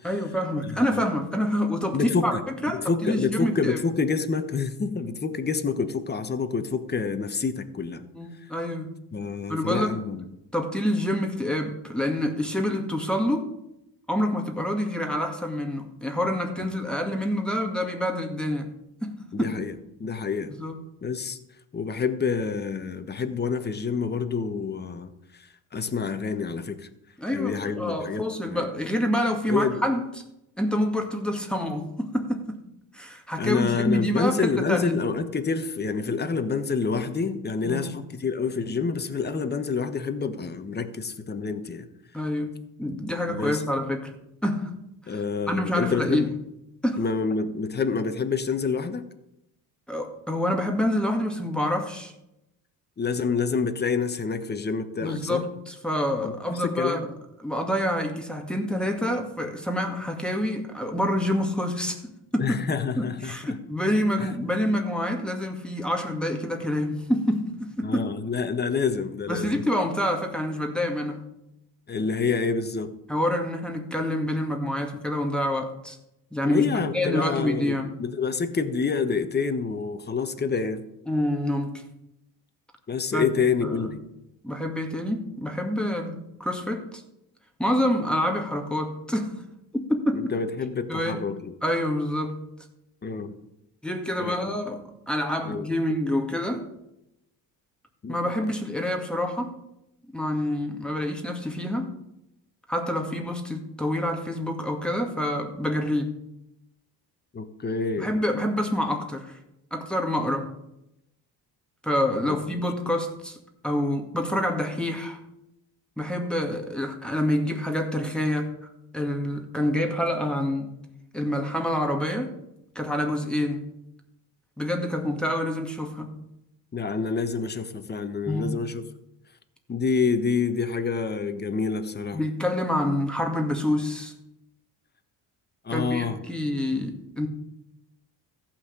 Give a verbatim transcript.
ايوه فاهمك، انا فاهمك انا فاهم. وتبطيل على بتفك فكره بتفك تبطيل الجيم بتفك ب- بتفك جسمك بتفك جسمك وتفك اعصابك وتفك نفسيتك كلها. ايوه ف- انا بقول فلا لك تبطيل الجيم اكتئاب، لان الشيب اللي بتوصل له عمرك ما تبقى راضي غير على احسن منه. يعني حوار انك تنزل اقل منه ده ده بيبهدل الدنيا. دي حقيقة دي حقيقة. بالظبط. بس وبحب بحب وانا في الجيم برضو اسمع اغاني على فكرة. يعني ايوه دي حاجة من بتبقى الحاجات. فاصل بقى، غير بقى لو في هي معاك حد انت مجبر تفضل سامعه. حكاوي انا الجيم انا دي بقى في حتة بنزل بنزل تانية. اوقات كتير في يعني في الاغلب بنزل لوحدي، يعني ليا اصحاب مم. كتير قوي في الجيم، بس في الاغلب بنزل لوحدي، احب ابقى مركز في تمرينتي يعني. ايوه دي حاجة كويسة بس على فكرة. انا مش آه عارف انت الاقيها. بتحب ما ما بتحب ما بتحبش تنزل لوحدك؟ هو انا بحب انزل لوحدي بس ما بعرفش. لازم لازم بتلاقي ناس هناك في الجيم بتاعك، صح؟ بالظبط، نفس فافضل بقى الكلام. بضيع يجي ساعتين ثلاثة سامع حكاوي بره الجيم خالص. بين مجمو... بين المجموعات لازم في عشر دقايق كده كلام. اه لا، ده لازم ده بس دي لازم. بتبقى ممتعة على فكرة، أنا مش بتضايق منها. اللي هي ايه بالظبط؟ حوار إن إحنا نتكلم بين المجموعات وكده ونضيع وقت، يعني مش هي بتضايق إن الوقت بتبقى بيضيع. بتبقى سكة دقيقة دقيقتين وخلاص كده يعني. مم، ممكن. بس ايه بس تاني قول لي. بحب إيه تاني؟ بحب كروسفيت. معظم ألعابي حركات. انت بتحب التحرك يعني. أيوه بالظبط. اه. غير كده بقى اه. ألعاب اه. جيمنج وكده. ما بحبش القراية بصراحة، يعني ما بلاقيش نفسي فيها. حتى لو في بوست طويل على الفيسبوك أو كده فبجريه. اوكي. بحب بحب أسمع أكتر، أكتر ما أقرأ. فلو في بودكاست أو بتفرج على الدحيح. بحب لما يجيب حاجات تاريخية. ال... كان جايب حلقة عن الملحمة العربية، كانت على جزئين. بجد كانت ممتعة أوي، لازم تشوفها. لا انا لازم اشوفها فعلا، انا لازم مم. اشوفها. دي دي دي حاجة جميلة بصراحة. بيتكلم عن حرب البسوس. كان اه. بيحكي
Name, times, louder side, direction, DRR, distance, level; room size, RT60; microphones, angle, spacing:
voice 1, 0.0-2.3 2.6-3.8 8.1-9.0 9.5-10.0 10.5-13.5 14.1-18.7 19.0-19.5 20.6-20.8 27.2-30.1 30.6-32.6 32.9-35.0 37.7-38.0 42.1-42.5 42.8-44.1 44.4-44.7 45.1-45.2 45.5-46.3 46.8-47.0 49.9-52.1 55.0-57.1 57.4-62.6 63.0-68.0 69.3-71.2 73.1-76.0 76.3-77.9 81.1-81.8 83.1-83.3 83.6-83.9 84.4-87.0 87.6-89.4 89.7-90.3 90.9-91.2 91.6-92.4 93.8-96.7 98.1-99.5 100.1-101.9 102.7-106.1 108.0-109.3 109.7-110.5 111.8-113.4 113.6-115.2 116.0-118.5 118.9-120.7 121.1-122.3 122.8-123.7 124.6-126.1 128.3-128.6 132.1-134.1 135.7-137.3, left 1 dB, ahead, 2 dB, 2.0 m, -27 dB
voice 2, 1.9-2.4 2.8-8.0 9.1-10.3 16.6-16.7 19.3-19.7 20.0-20.5 21.0-21.4 21.7-25.1 25.4-25.5 25.7-26.9 27.3-28.7 29.5-29.8 33.4-41.9 43.3-43.6 45.1-46.3 47.0-49.1 53.0-55.4 56.2-57.1 62.4-63.6 64.2-64.4 67.8-69.5 71.9-72.9 76.4-80.8 82.9-84.0 90.1-91.5 93.0-93.3 94.2-94.5 95.4-95.7 98.0-98.3 107.3-108.1 112.2-112.4 126.7-128.8 129.7-132.2 135.6-136.2, left 5 dB, 25° left, 8 dB, 1.3 m, -27 dB
14.5 x 5.9 x 8.7 m, 0.86 s
cardioid pair, 110°, 39 cm